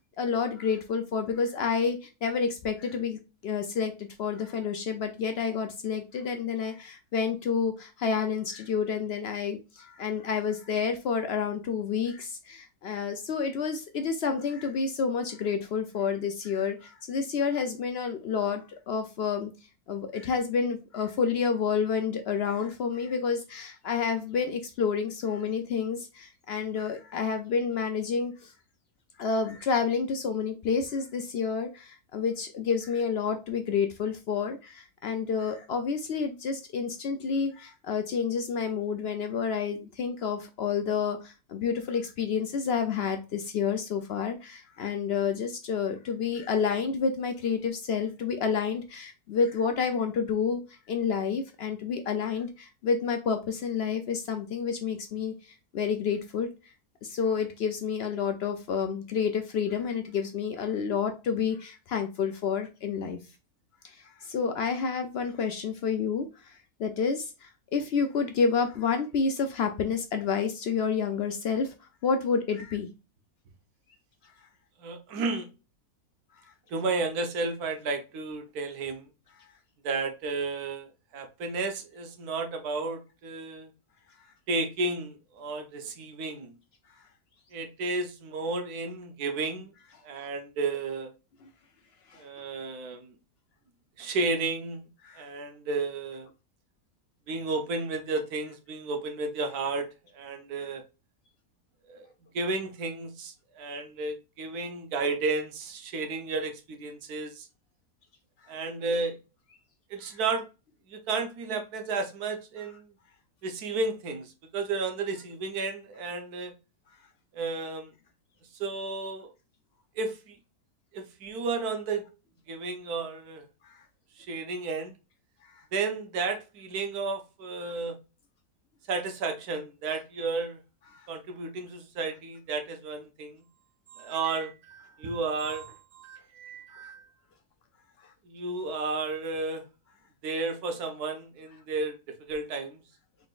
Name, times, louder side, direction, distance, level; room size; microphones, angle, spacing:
voice 1, 0.2-18.6 18.9-19.5 19.9-28.5 29.2-50.6 50.9-56.5 57.0-63.2 63.8-71.7 72.0-72.9 92.1-92.2 95.0-95.2 100.6-100.7 123.7-123.8 125.4-125.6 130.9-131.0 136.7-136.9, left 6 dB, 70° left, 0.6 m, -29 dB
voice 2, 74.8-75.5 76.7-79.1 79.8-83.7 84.5-86.6 87.5-89.7 90.0-91.1 92.1-93.1 94.0-94.9 95.2-96.3 97.3-100.8 101.9-102.1 102.3-107.5 108.5-109.2 109.9-110.5 110.9-112.9 113.4-116.5 117.3-117.9 118.5-119.3 120.0-120.4 120.9-122.1 122.5-123.5 124.2-124.9 125.7-128.0 128.9-130.6 131.1-133.4 133.9-137.0 138.3-139.6 140.2-142.8, right 3 dB, 80° right, 1.3 m, -32 dB
3.9 x 3.8 x 2.4 m
omnidirectional pair, 1.6 m